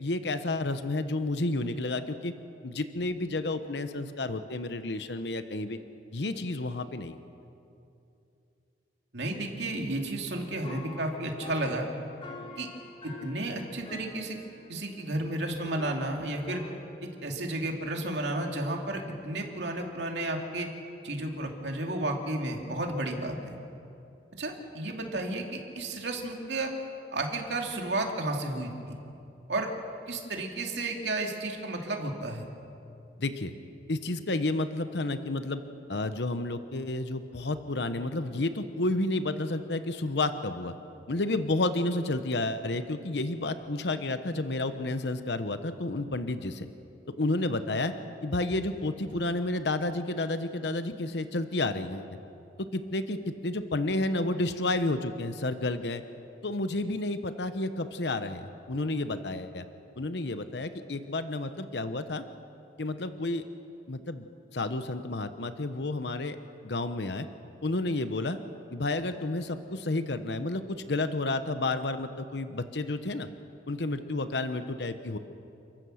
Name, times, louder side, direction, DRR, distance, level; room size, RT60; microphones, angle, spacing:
voice 1, 0.0-2.3 2.6-5.8 6.1-7.2 33.2-33.5 33.9-35.6 35.9-40.7 41.1-46.7 47.2-47.9 48.2-52.2 52.7-56.0 56.4-59.6 60.0-62.2 62.8-63.4 63.9-64.3 64.5-66.4 66.6-67.3 67.6-68.4 68.7-73.3 73.7-75.2, left 2 dB, 70° left, 10 dB, 1.0 m, -31 dB
voice 2, 9.1-11.9 12.6-12.7 13.0-14.4 14.7-16.6 17.0-20.7 21.0-23.6 24.4-26.7 27.1-29.0 29.5-29.7 30.1-32.4, right 2 dB, 80° right, 2 dB, 2.5 m, -32 dB
sound 1, 10.3-16.8, left 1 dB, 30° left, 3.1 m, -46 dB
29.0 x 15.0 x 6.5 m, 2.6 s
head